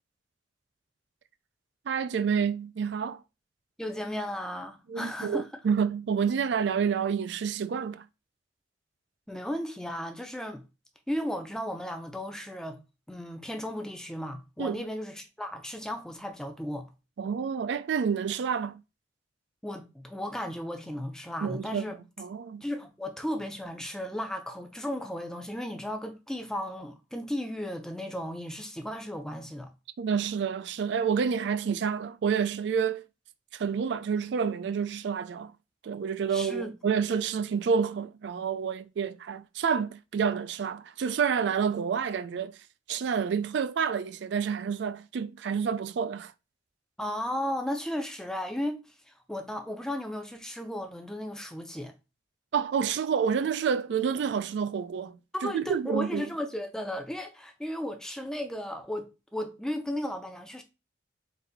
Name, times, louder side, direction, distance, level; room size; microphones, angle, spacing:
voice 1, 1.9-3.2 4.9-8.0 14.6-14.8 17.2-18.8 21.4-21.8 22.2-22.6 30.0-33.0 33.5-35.5 35.8-42.6 42.9-46.3 52.5-56.3, right 6 dB, 65° right, 0.3 m, -29 dB
voice 2, 3.8-5.5 9.3-10.6 11.1-12.8 13.1-16.9 19.6-22.0 22.6-29.7 36.3-36.7 47.0-51.9 55.3-60.6, equal, 5° left, 0.5 m, -35 dB
4.1 x 2.6 x 3.9 m
head